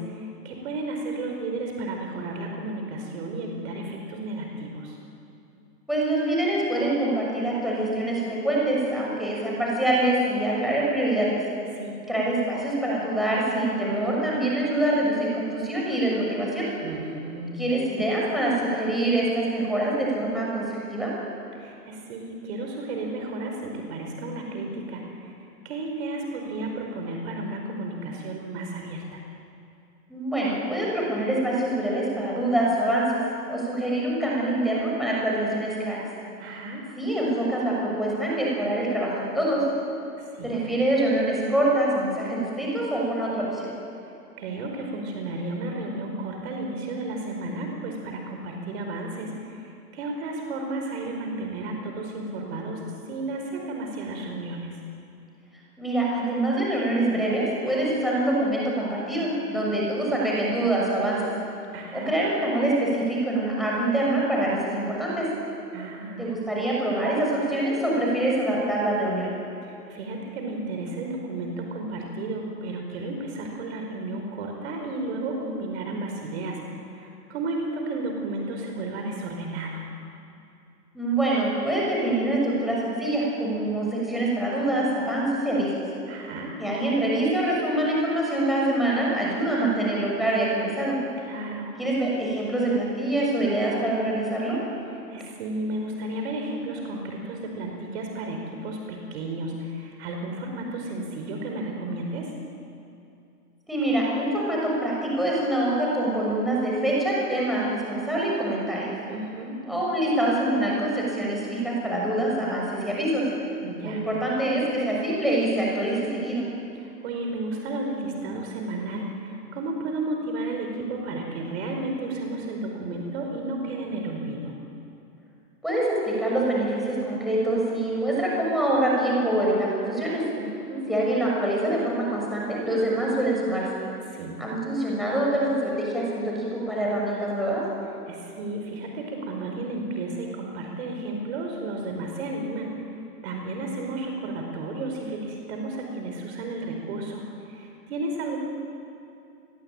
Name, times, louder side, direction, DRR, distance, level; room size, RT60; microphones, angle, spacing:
voice 1, 0.0-5.0 11.7-12.0 16.8-17.6 21.5-25.3 25.6-29.2 36.4-36.9 40.2-40.6 44.0-54.8 61.7-62.2 65.7-66.3 69.6-79.9 86.1-86.5 91.2-91.8 94.9-102.3 109.1-109.6 113.6-114.0 116.7-124.6 130.4-130.9 134.1-134.4 138.1-148.4, right 2 dB, 40° right, 2 dB, 4.8 m, -33 dB
voice 2, 5.9-11.4 12.1-16.7 17.6-21.1 30.1-33.2 33.5-36.0 37.0-39.6 40.4-43.7 55.8-61.3 61.9-65.3 66.2-69.3 80.9-85.7 86.6-91.0 91.8-94.6 103.7-108.9 109.7-113.2 113.8-116.4 125.6-130.2 130.9-133.7 134.4-137.6, right 1 dB, ahead, -4 dB, 6.4 m, -25 dB
30.0 x 22.0 x 9.0 m, 2.6 s
hypercardioid pair, 160°, 49 cm